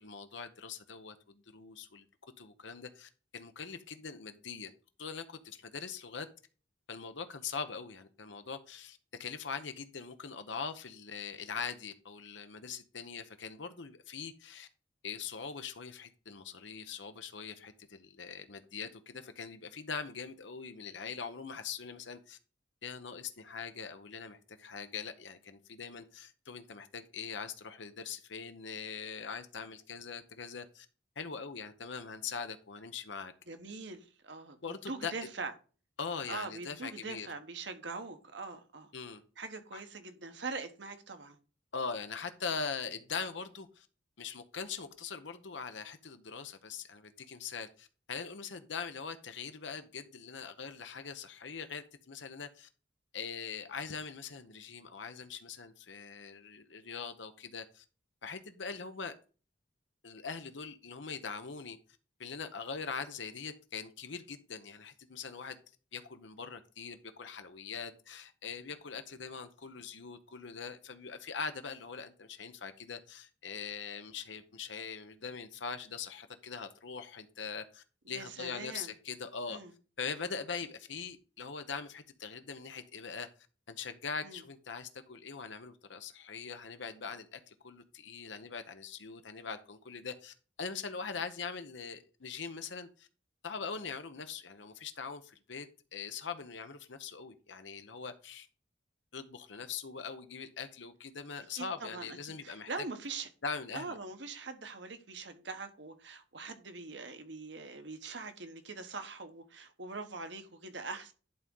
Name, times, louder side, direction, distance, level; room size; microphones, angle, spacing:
voice 1, 0.0-2.0 2.4-4.7 5.0-6.3 6.9-14.7 15.0-22.4 22.8-30.9 31.2-33.3 34.6-35.1 36.0-37.3 38.9-39.2 39.7-39.8 41.7-43.9 44.2-52.7 53.1-57.8 58.2-59.1 60.0-61.8 62.2-65.6 65.9-79.6 80.0-83.3 83.7-93.1 93.4-95.7 95.9-98.5 99.1-102.7 103.4-104.0, left 5 dB, 70° left, 0.9 m, -42 dB
voice 2, 33.5-34.6 34.9-35.5 36.3-38.9 39.4-41.4 78.1-78.9 79.5-79.7 84.2-84.4 101.5-102.2 102.4-103.3 103.7-111.1, right 3 dB, 65° right, 1.3 m, -43 dB
11.0 x 3.7 x 5.4 m
head